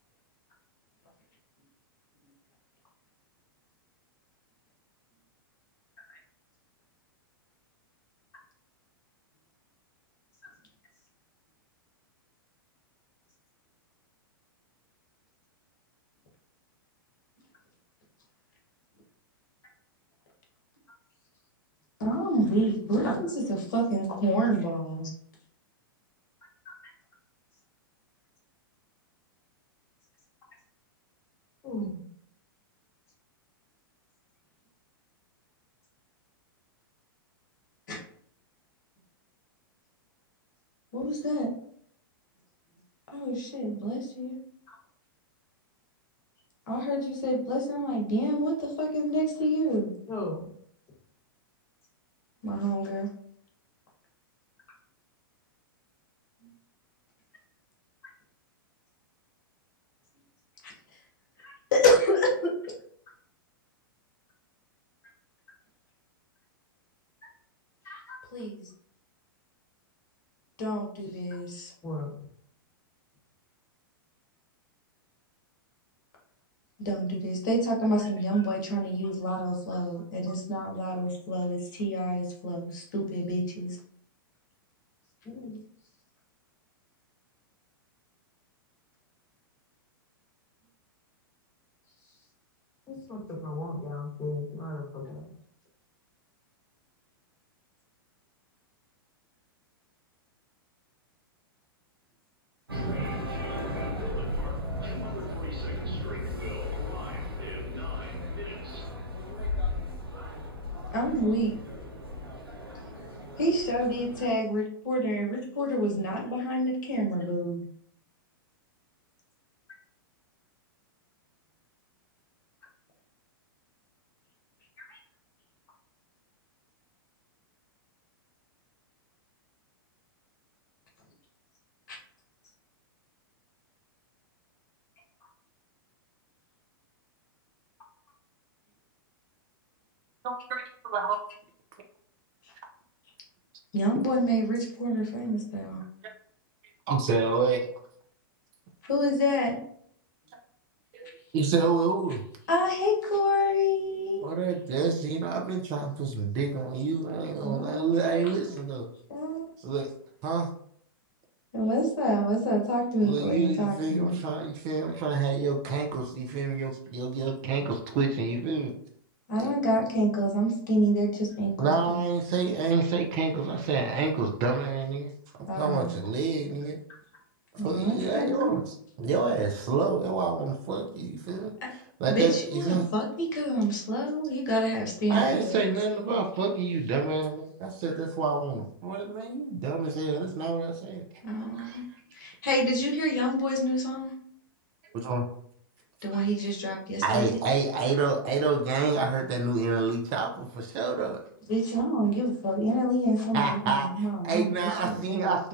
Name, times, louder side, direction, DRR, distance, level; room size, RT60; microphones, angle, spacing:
voice 1, 22.0-25.1 37.9-38.0 40.9-41.5 43.1-44.4 46.7-49.9 52.4-53.1 60.6-60.7 61.7-62.5 68.3-68.6 70.6-71.7 76.8-83.8 110.9-111.5 113.4-117.7 131.9-132.0 143.7-145.8 148.9-149.6 152.5-154.3 157.4-158.3 159.1-159.5 161.5-164.2 169.3-172.0 175.5-175.9 177.6-178.6 181.6-181.7 182.1-185.7 191.2-191.8 192.1-194.1 196.0-197.4 201.5-205.3, equal, 55° left, -1 dB, 0.9 m, -28 dB
voice 2, 31.6-32.0 44.7-44.8 50.1-50.5 58.0-58.1 61.4-61.5 67.2-67.3 67.8-68.2 71.8-72.2 78.0-78.1 78.3-78.4 79.7-79.8 85.2-85.6 92.0-92.2 92.9-95.3 124.8-125.0 151.1-151.3 187.8-188.1, left 2 dB, 20° left, -2 dB, 1.0 m, -38 dB
sound 1, 102.7-114.3, left 1 dB, 90° right, 0.6 m, -34 dB
voice 3, 140.2-141.2 146.9-147.7 150.9-151.1 151.3-152.2 154.2-158.9 159.6-159.9 160.2-160.5 163.0-168.7 169.4-169.5 171.6-176.8 177.6-181.5 182.0-182.9 185.1-191.1 191.4-191.8 194.9-195.2 196.1-196.2 197.0-201.2 203.3-203.9 204.2-205.5, right 4 dB, 35° right, 2 dB, 0.4 m, -28 dB
3.1 x 2.3 x 2.4 m, 0.62 s
figure-of-eight pair, 100°, 12 cm